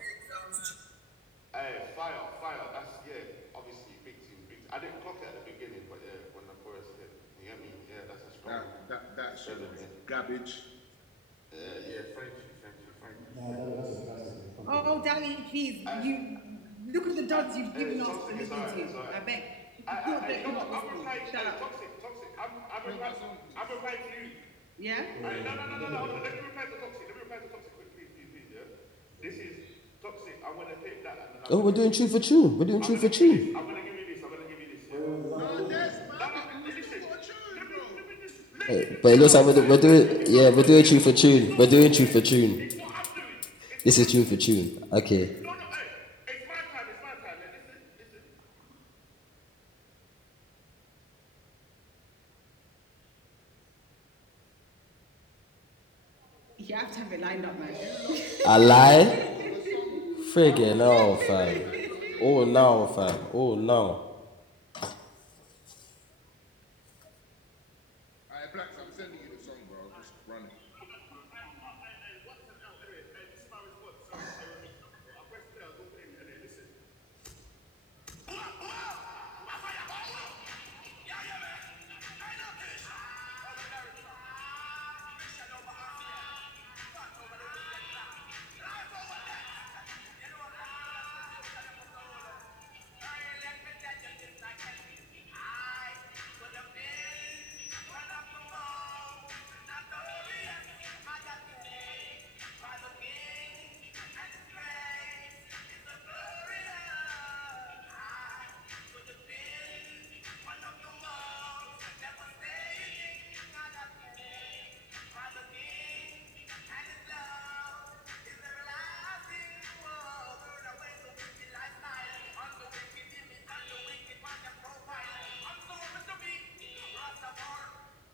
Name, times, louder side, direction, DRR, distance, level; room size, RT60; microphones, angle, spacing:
voice 1, 0.0-0.7 14.7-19.4 19.8-21.0 21.3-21.6 24.8-25.1 36.5-36.7 56.6-57.8 58.1-60.0 60.8-62.6, right 2 dB, 60° right, 5 dB, 2.4 m, -34 dB
voice 2, 1.5-7.1 7.4-8.7 9.5-9.9 11.5-13.2 13.5-13.6 15.9-16.1 17.3-17.4 17.7-19.2 19.9-23.1 23.5-24.3 25.2-28.7 29.2-29.6 30.0-31.7 32.8-35.0 36.1-37.0 37.5-40.9 41.3-42.1 42.6-43.4 43.7-44.3 45.4-46.0 46.3-48.3 60.4-60.7 65.4-65.5 68.8-69.5 69.9-70.1 70.6-74.6 75.0-76.6 77.2-77.3 77.9-127.7, left 1 dB, 5° left, -2 dB, 4.5 m, -43 dB
voice 3, 8.4-9.8 10.1-10.7 22.9-23.4 35.4-36.3 36.8-38.0 57.4-58.2 58.6-58.8 59.4-60.0 60.5-61.1 61.3-62.2 62.5-62.7 68.3-70.5, left 4 dB, 85° left, 6 dB, 1.5 m, -40 dB
voice 4, 13.3-15.0 25.1-26.2 29.1-29.4 34.9-36.1 40.2-41.4 56.2-56.7 57.6-62.5 74.1-74.3, equal, 35° right, -3 dB, 4.4 m, -39 dB
voice 5, 31.5-33.4 38.7-42.6 43.8-45.3 58.4-59.1 60.3-61.6 62.2-64.0 64.7-65.0, left 2 dB, 25° left, 10 dB, 0.8 m, -19 dB
sound 1, 96.9-98.5, left 9 dB, 50° left, 5.4 m, -51 dB
21.0 x 20.5 x 7.4 m, 1.2 s
head